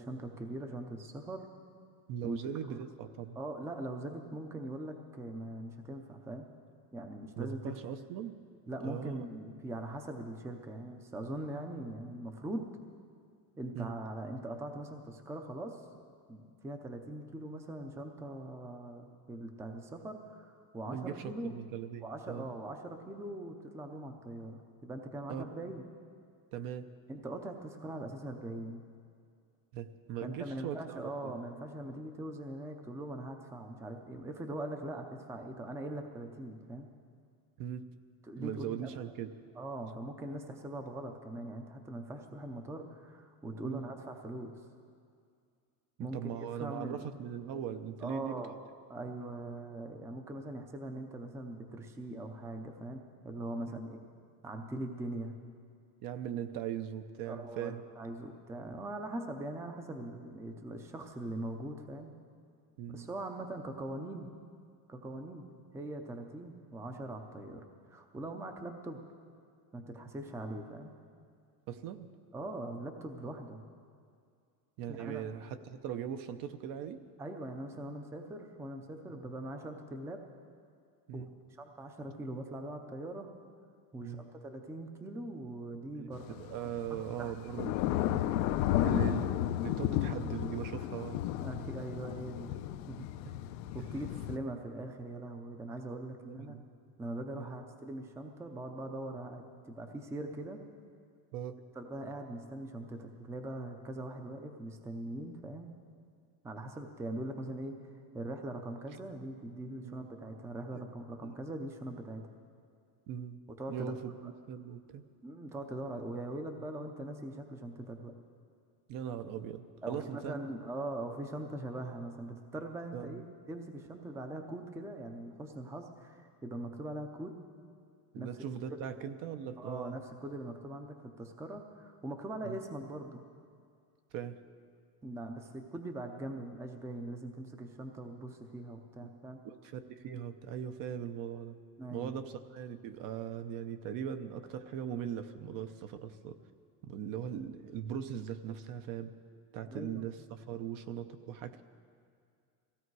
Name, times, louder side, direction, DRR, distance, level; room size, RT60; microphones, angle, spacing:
voice 1, 0.0-1.5 2.2-2.4 2.7-2.8 3.4-6.5 6.9-7.7 8.7-12.7 13.6-15.9 16.3-21.5 22.0-25.8 27.1-28.8 30.2-36.9 38.2-38.9 39.6-44.6 46.0-47.0 48.0-48.6 48.9-54.0 54.4-55.4 57.3-62.1 62.9-64.3 64.9-65.5 65.7-69.0 69.7-70.9 72.3-73.6 74.9-75.3 77.2-80.2 81.1-81.2 81.6-83.3 83.9-86.4 87.2-87.3 88.5-88.8 91.4-92.5 92.9-93.1 93.7-96.6 97.0-100.6 101.7-105.7 106.4-112.2 113.6-113.9 115.2-118.1 119.8-127.3 128.1-128.3 128.7-129.1 129.6-133.2 135.0-139.4 141.8-142.1 149.7-150.1, right 1 dB, 5° right, 5 dB, 0.6 m, -42 dB
voice 2, 2.1-3.4 7.4-8.3 8.8-9.2 13.7-14.0 20.9-22.5 25.3-25.7 26.5-26.9 29.7-31.3 37.6-37.8 38.4-39.3 43.6-43.9 46.0-48.5 49.2-49.3 53.7-53.9 56.0-57.8 62.8-63.1 71.7-72.1 74.8-77.0 81.1-81.3 84.0-84.2 86.0-87.8 88.8-91.2 96.2-96.6 97.3-97.6 101.3-101.6 109.8-110.0 110.7-110.8 111.2-111.4 113.1-113.4 113.7-115.0 118.9-120.4 122.9-123.2 128.1-130.0 132.4-132.6 134.1-134.4 139.0-139.1 139.4-141.6 141.9-146.4 146.8-149.1 149.5-151.6, right 9 dB, 45° right, 10 dB, 0.7 m, -40 dB
Thunder / Rain, 86.1-94.4, left 12 dB, 90° left, 0.8 m, -33 dB
18.5 x 16.0 x 4.7 m, 2.2 s
cardioid pair, 155°, 49 cm